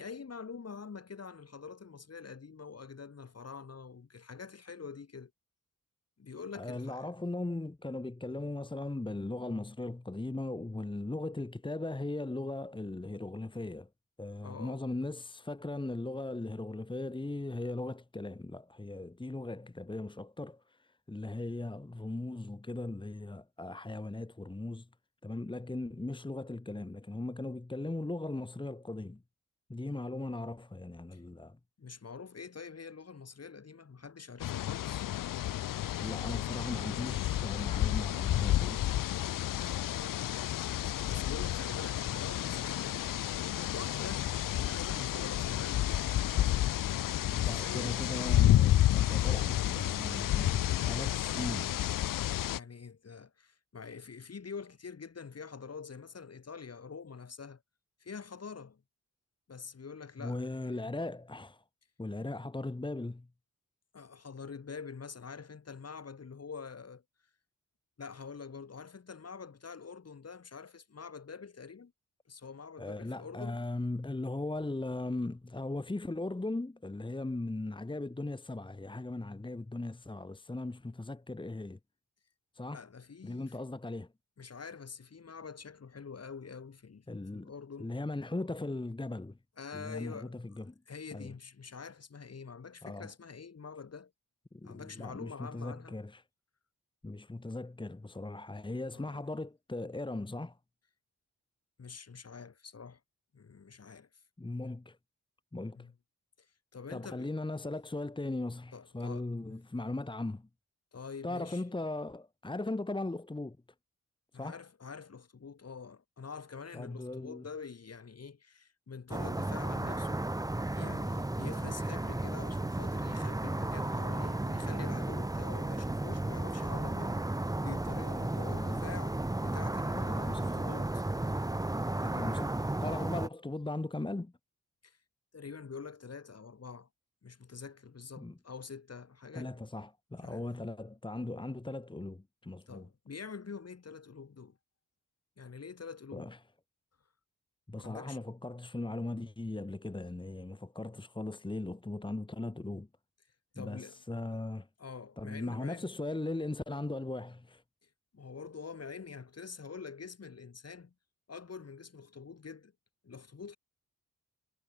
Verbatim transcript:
أي معلومة عامة كده عن الحضارات المصرية القديمة وأجدادنا الفراعنة والحاجات الحلوة دي كده. بيقول لك اللي الح... أعرفه إنهم كانوا بيتكلموا مثلا باللغة المصرية القديمة، ولغة الكتابة هي اللغة الهيروغليفية. آه، آه معظم الناس فاكرة إن اللغة الهيروغليفية دي هي لغة الكلام، لا، هي دي لغة كتابية مش أكتر، اللي هي رموز وكده، اللي هي حيوانات ورموز. تمام، لكن مش لغة الكلام، لكن هم كانوا بيتكلموا اللغة المصرية القديمة. دي معلومة أنا أعرفها يعني عن ال... مش معروف إيه طيب هي اللغة المصرية القديمة؟ محدش عارفها خالص. لا، أنا بصراحة ما عنديش معلومة عن الحوار ده. بس بيقول لك خلي بالك الحضارة المصرية واحدة من أقدم الحضارات في العالم. لا، كده كده طبعا من آلاف السنين. يعني ده مع في في دول كتير جدا فيها حضارات، زي مثلا إيطاليا، روما نفسها فيها حضارة. بس بيقول لك لا. والعراق والعراق حضارة بابل. حضارة بابل مثلا، عارف انت المعبد اللي هو، لا هقول لك برضو، عارف انت المعبد بتاع الأردن ده؟ مش عارف اسمه، معبد بابل تقريبا، بس هو معبد آه بابل في لا، الأردن. آم اللي هو ال- آم، هو في في الأردن، اللي هي من عجائب الدنيا السبعة، هي حاجة من عجائب الدنيا السبعة، بس أنا مش متذكر إيه هي. لا صح؟ ده دي اللي في أنت في- قصدك عليها. مش عارف، بس في معبد شكله حلو قوي قوي في ال- في, ال- في ال- الأردن. اللي هي منحوتة في الجبل. اللي هي ايوه، منحوتة في الجبل. هي دي، أيوه. مش مش عارف اسمها ايه، ما عندكش فكرة اه. اسمها ايه المعبد ده؟ ما عندكش لا، معلومة مش عامة عنها؟ متذكر. مش متذكر بصراحة. هي اسمها حضارة إرم، صح؟ مش مش عارف صراحة، مش عارف. ممكن. ممكن. طب طب انت ب... خلينا انا اسالك سؤال تاني، مثلا ط... ط... سؤال في معلومات عامه. طيب تعرف انت، ماشي. عارف انت طبعا الاخطبوط، صح؟ عارف عارف الاخطبوط، اه انا اعرف كمان ان طب الاخطبوط ال- ده بي يعني ايه، من طريقة الدفاع عن نفسه، يعني بيفرس حبر كده عشان خاطر يخمن وجهات عمل ايه، ويخلي العدو بتاعه ما يشوفوش ما يعرفش يحارب منه. دي طريقة الدفاع بتاعت صح. الاخطبوط. كلام صح. تعرف بقى الاخطبوط ده عنده كام قلب؟ تقريبا بيقول لك ثلاثة او اربعة، مش متذكر بالظبط، او ستة حاجة. ثلاثة، صح. مش لا، هو عارف. ثلاثة، عنده عنده ثلاث قلوب، طب مظبوط. بيعمل بيهم ايه التلات قلوب دول؟ يعني ليه تلات قلوب؟ ما بصراحة ما عندكش؟ فكرتش في المعلومة دي قبل كده، يعني ما فكرتش خالص ليه الاخطبوط عنده ثلاث قلوب. طب ل... بس آه، اه طب مع ما ان هو مع نفس ان السؤال، ليه الانسان عنده قلب واحد؟ ما هو برضه اه مع ان يعني كنت لسه هقول لك جسم الانسان اكبر من جسم الاخطبوط جدا. الاخطبوط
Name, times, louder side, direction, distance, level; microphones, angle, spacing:
voice 1, 0.0-5.3 6.2-7.1 14.4-14.8 31.1-31.2 31.8-35.1 39.8-40.4 40.9-43.3 43.7-44.3 44.6-45.9 47.3-47.9 52.5-57.6 58.0-58.8 59.5-60.9 63.9-67.0 68.0-71.9 72.3-73.7 82.7-83.6 84.4-87.9 89.6-90.3 90.9-94.1 94.6-96.0 98.9-99.2 101.8-103.0 103.3-104.1 105.8-105.9 106.7-107.3 108.7-109.6 110.9-111.6 114.3-120.2 120.7-127.3 127.6-131.0 134.8-135.0 135.3-136.9 137.2-139.6 140.2-140.5 142.7-144.6 145.4-146.3 147.8-148.2 153.5-154.0 154.3-154.4 154.8-155.9 157.8-160.9 161.3-162.7 163.0-163.6, left 5 dB, 50° left, 6.6 m, -46 dB
voice 2, 6.5-13.9 14.2-24.9 25.2-29.2 29.7-31.6 36.0-38.8 47.3-51.8 60.2-61.6 62.0-63.3 72.8-81.8 82.5-82.8 83.2-84.1 87.1-87.5 87.8-89.4 89.7-90.8 91.1-91.3 92.8-93.1 94.5-96.2 97.0-100.6 104.4-105.0 105.5-105.9 106.9-110.5 111.2-113.6 114.3-114.6 116.7-117.4 128.3-128.8 129.9-130.6 132.0-134.3 138.2-138.4 139.3-142.9 146.1-146.4 147.7-152.9 153.6-154.7 155.2-157.6, left 2 dB, 15° left, 1.6 m, -38 dB
sound 1, 34.4-52.6, left 13 dB, 85° left, 0.5 m, -30 dB
sound 2, 119.1-133.3, right 1 dB, 10° right, 1.8 m, -34 dB
wide cardioid pair, 145°, 32 cm